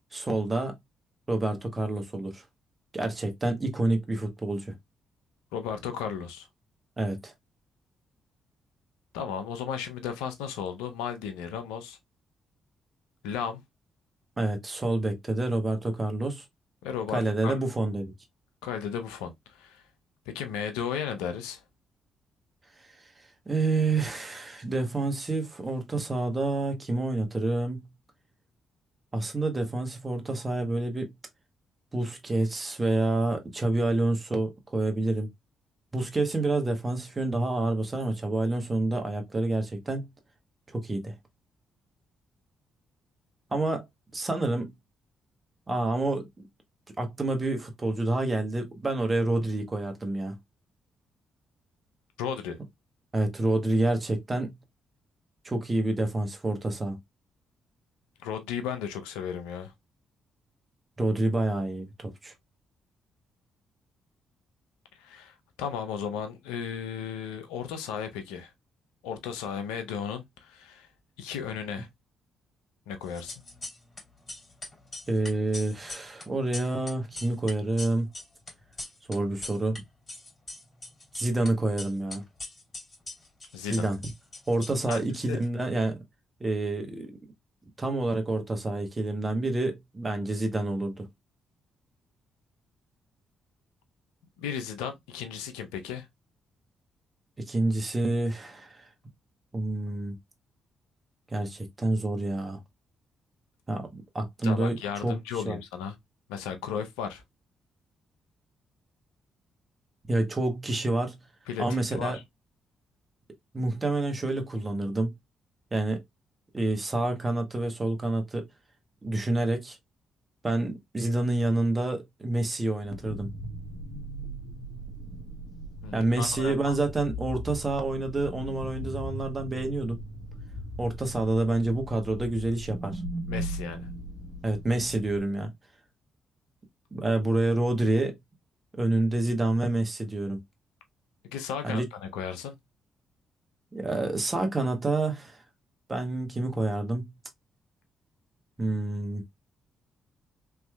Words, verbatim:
Solda Roberto Carlos olur. Gerçekten ikonik bir futbolcu. Roberto Carlos. Evet. Tamam. O zaman şimdi defans nasıl oldu? Maldini, Ramos, Lam Evet. Sol bekte de Roberto Carlos. ve Roberto Kalede de Carlos. Buffon dedik. Kalede de Buffon. Peki M D O'ya ne deriz? Ee, Defansif orta sahada kimi oynatırım? Aslında defansif orta sahaya böyle bir Busquets veya Xabi Alonso koyabilirim. Busquets'in biraz defansif yönü daha ağır basar ama Xabi Alonso'nun da ayakları gerçekten çok iyiydi. Ama sanırım aa, ama o- aklıma bir futbolcu daha geldi. Ben oraya Rodri'yi koyardım ya. Rodri. Evet, Rodri gerçekten çok iyi bir defansif orta saha. Rodri'yi ben de çok severim ya. Rodri bayağı iyi bir topçu. Tamam o zaman eee, orta sahaya peki. Orta sahaya M D O'nun iki önüne ne koyarsın? Ee, Oraya kimi koyarım? Zor bir soru. Zidane'ı koyarım ya. Zidane. Zidane. Orta saha ikilimden yani e, tam olarak orta saha ikilimden biri bence Zidane olurdu. Biri Zidane, ikincisi kim peki? İkincisi hmm, gerçekten zor ya. Ya Tamam bak aklımda çok yardımcı kişi olayım var. sana. Mesela Cruyff var. Ya çok kişi var. Ama Platini mesela var. muhtemelen şöyle kullanırdım. Yani e, sağ kanatı ve sol kanatı düşünerek ben Zidane'ın yanında Messi'yi oynatırdım. Yani Hmm, Messi'yi ben anladım. zaten orta saha oynadığı, on numara oynadığı zamanlardan beğeniyordum. Orta sahada da bence bu kadroda güzel iş yapar. Messi yani. Evet, Messi diyorum ya. E, buraya Rodri, önünde Zidane ve Messi diyorum. Peki sağ Bence kanatta ne koyarsın? ya, sağ kanata ben kimi koyardım? Hmm,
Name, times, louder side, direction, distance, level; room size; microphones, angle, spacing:
voice 1, 0.1-0.7 1.3-2.4 2.9-4.7 7.0-7.3 14.4-16.4 17.1-18.1 23.5-27.9 29.1-31.1 31.9-35.3 35.9-40.0 40.7-41.1 43.5-43.9 44.1-44.7 45.7-46.5 47.0-50.4 53.1-54.5 55.4-57.0 61.0-62.3 75.1-78.1 79.1-79.8 81.2-82.2 83.7-84.0 84.5-86.0 86.4-87.1 87.8-91.1 97.5-98.9 99.5-100.1 101.3-102.6 103.7-105.2 105.4-105.6 110.1-111.2 111.6-112.2 113.5-115.1 115.7-116.0 116.5-118.5 119.0-119.8 120.4-123.3 125.9-130.0 130.8-133.0 134.4-135.5 136.9-138.2 138.8-140.4 141.6-141.9 143.7-145.4 145.9-147.1 148.6-149.2, right 2 dB, 30° right, 1.2 m, -28 dB
voice 2, 5.5-6.5 9.1-12.0 13.2-13.6 16.8-17.6 18.6-19.8 20.3-21.6 52.2-52.6 58.2-59.7 65.0-68.5 69.0-70.9 71.2-71.9 72.9-73.4 83.5-83.9 84.9-85.0 85.3-85.4 94.4-96.1 104.4-105.9 106.3-107.2 111.5-112.2 125.8-126.8 133.3-133.9 141.3-142.6, left 7 dB, 85° left, 0.5 m, -35 dB
sound 1, 73.1-74.0 74.3-79.8 80.1-81.5 81.8-85.5, left 2 dB, 40° left, 2.4 m, -41 dB
sound 2, 122.8-135.2, right 1 dB, 65° right, 1.0 m, -39 dB
3.5 x 3.0 x 2.2 m
hypercardioid pair, 45°, 0 cm